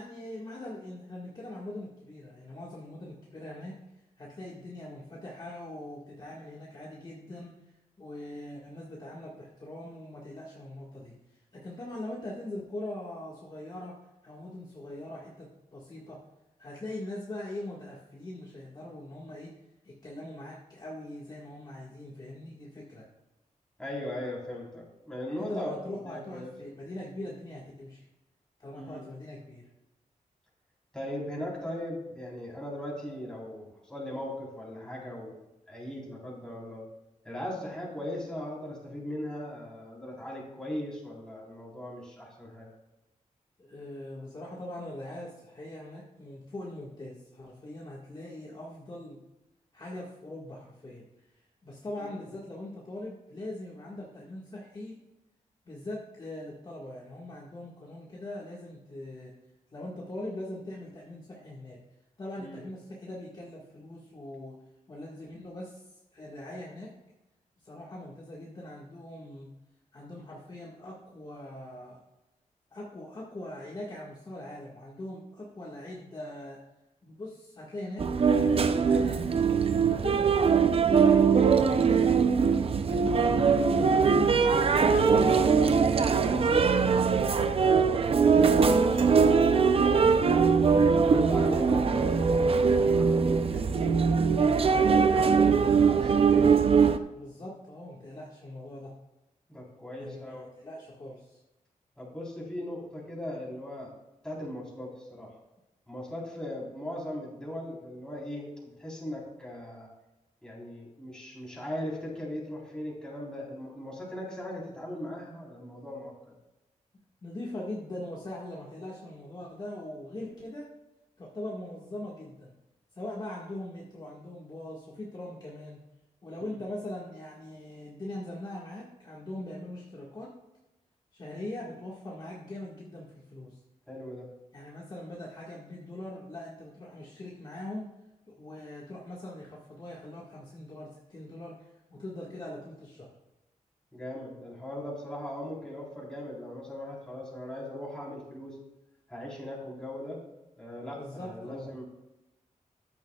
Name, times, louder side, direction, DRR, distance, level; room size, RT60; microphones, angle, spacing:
voice 1, 0.0-3.8 4.2-7.5 8.0-11.1 11.5-13.9 14.2-16.2 16.6-19.5 19.8-23.0 25.3-28.0 28.6-29.7 43.6-49.2 49.7-51.0 51.6-55.0 55.6-59.3 59.7-61.8 62.2-64.5 64.9-65.8 66.1-66.9 67.6-69.5 69.9-72.0 72.7-76.6 77.0-80.3 81.0-82.5 82.8-84.3 88.9-89.5 91.5-91.9 97.1-98.9 100.0-101.4 117.2-120.7 121.2-122.5 122.9-125.8 126.2-130.3 131.1-133.6 134.5-137.9 138.3-143.1 150.9-151.7, left 1 dB, 35° left, -4 dB, 1.7 m, -41 dB
voice 2, 23.8-26.5 28.7-29.0 30.9-35.3 35.7-36.9 37.2-42.7 52.0-52.1 62.4-62.6 84.8-90.5 90.9-96.5 99.5-100.5 102.0-103.9 104.2-105.3 105.9-109.9 110.4-116.4 126.4-126.6 133.9-134.3 143.9-148.6 149.1-150.2 150.6-151.8, left 1 dB, 5° left, -4 dB, 3.8 m, -39 dB
sound 1, 78.0-97.0, right 5 dB, 45° right, 0.6 m, -22 dB
14.0 x 10.5 x 2.4 m, 0.95 s
wide cardioid pair, 165°, 13 cm